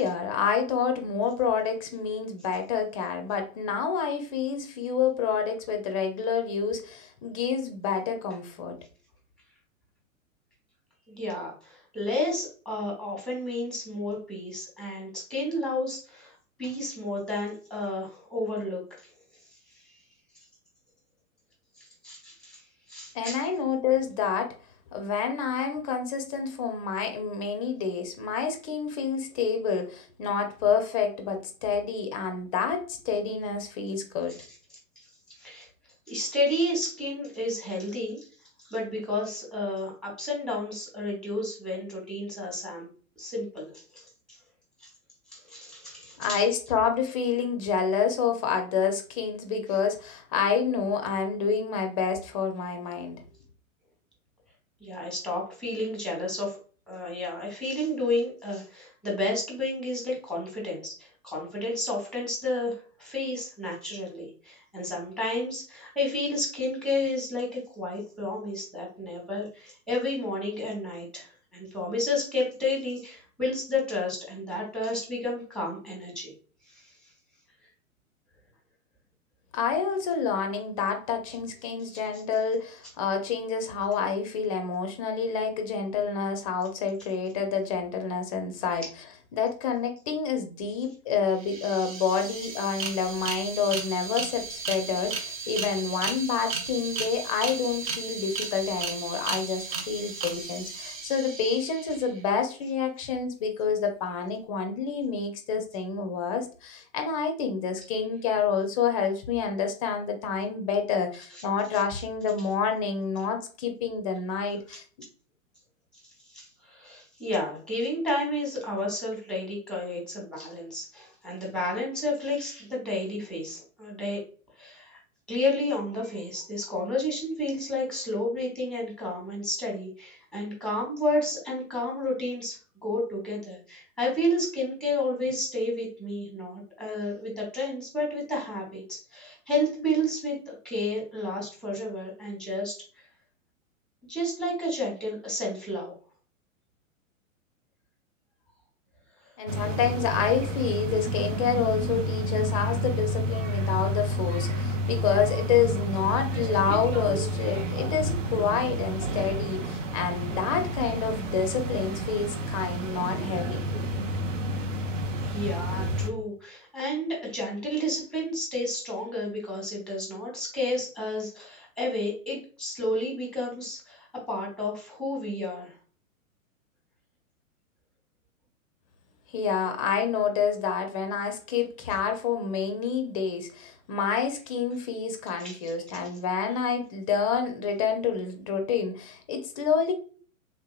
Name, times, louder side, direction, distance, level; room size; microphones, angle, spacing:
voice 1, 0.0-8.7 23.1-24.5 24.9-34.3 46.2-53.2 79.5-88.9 89.3-114.8 149.4-163.6 179.3-189.9, left 6 dB, 25° left, 0.5 m, -28 dB
voice 2, 11.1-18.8 19.7-19.8 21.8-22.6 22.9-23.4 34.3-34.4 35.0-35.1 35.3-35.7 36.1-38.3 38.7-42.9 43.2-44.4 44.8-44.9 45.3-46.4 54.8-56.6 56.9-76.3 76.7-77.1 81.9-82.0 98.4-98.5 111.3-111.4 111.7-111.8 116.3-124.2 124.6-125.0 125.3-143.1 144.1-146.0 165.2-175.8 185.3-185.7, left 1 dB, ahead, 0.9 m, -31 dB
sound 1, 91.1-91.2 91.4-102.2, right 5 dB, 25° right, 0.4 m, -35 dB
sound 2, 149.5-166.1, equal, 60° right, 0.7 m, -30 dB
3.4 x 2.8 x 2.3 m
figure-of-eight pair, 110°, 41 cm